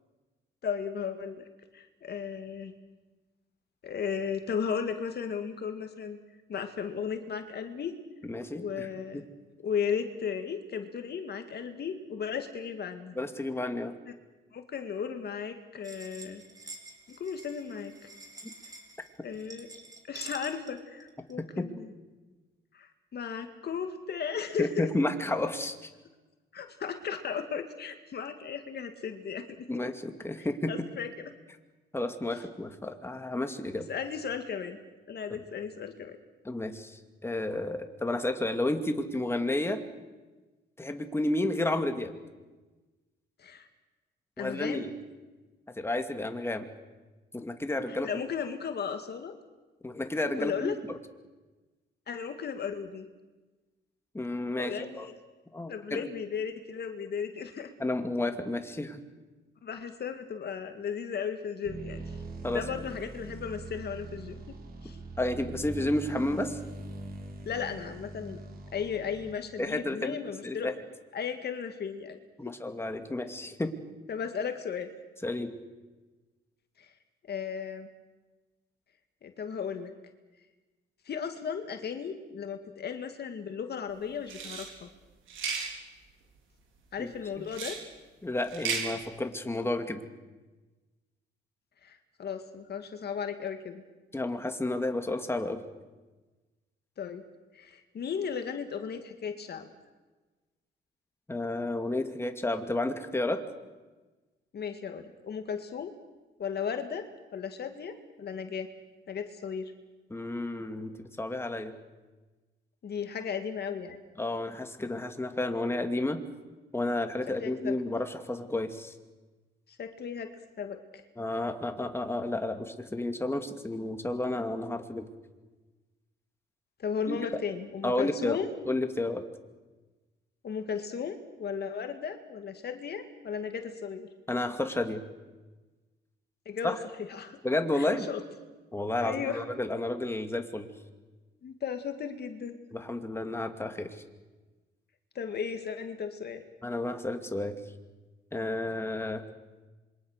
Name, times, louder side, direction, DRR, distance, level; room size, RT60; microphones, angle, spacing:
voice 1, 0.6-1.4 1.7-2.7 3.8-6.2 6.5-8.0 8.5-9.2 9.6-13.1 14.1-14.2 14.5-16.4 17.1-18.1 19.2-19.7 20.1-21.9 22.7-24.9 26.5-29.7 30.4-31.1 32.3-32.4 33.9-34.8 35.1-36.2 43.4-43.7 44.4-44.9 47.9-49.4 50.4-50.8 52.1-53.1 54.6-55.1 55.7-57.7 59.6-62.2 62.5-64.6 64.8-65.0 67.5-68.4 68.7-70.7 71.1-72.2 72.5-72.6 74.1-74.9 76.8-76.9 77.3-77.9 79.2-79.9 81.1-84.9 86.9-87.8 91.8-93.8 97.0-97.2 97.5-99.7 104.5-105.9 106.4-107.1 107.3-108.7 109.1-109.7 112.8-114.0 117.4-117.8 119.7-121.0 126.8-128.5 130.4-134.1 136.5-136.8 137.1-137.4 137.7-138.2 139.0-139.4 141.4-142.6 145.2-146.4, left 7 dB, 55° left, 7 dB, 2.1 m, -35 dB
voice 2, 8.2-8.9 9.1-9.2 13.1-13.9 21.6-21.7 24.6-25.9 29.7-30.7 31.9-33.9 36.4-39.8 40.8-42.1 44.4-44.9 45.8-46.7 47.3-48.1 49.8-50.7 54.1-55.1 55.5-56.0 57.8-59.0 62.4-62.6 65.2-66.6 69.6-70.2 70.4-70.7 72.4-73.7 75.2-75.5 87.0-87.1 87.4-87.5 88.2-90.0 94.1-95.6 101.3-103.4 110.1-111.7 114.2-116.2 116.7-118.9 121.2-125.0 127.1-127.2 127.8-128.4 128.7-129.2 134.3-135.0 136.6-136.8 137.4-138.1 138.7-140.7 142.7-144.0 146.6-147.6 148.3-149.2, left 2 dB, 10° left, 6 dB, 2.4 m, -31 dB
sound 1, 15.8-21.4, right 2 dB, 20° right, 3.8 m, -47 dB
sound 2, 61.6-69.6, right 2 dB, 50° right, 4.3 m, -42 dB
sound 3, 84.3-84.7 85.3-85.7 87.5-87.8 88.4-88.8, right 6 dB, 75° right, 5.3 m, -33 dB
26.5 x 23.0 x 6.6 m, 1.2 s
cardioid pair, 90°, 20 cm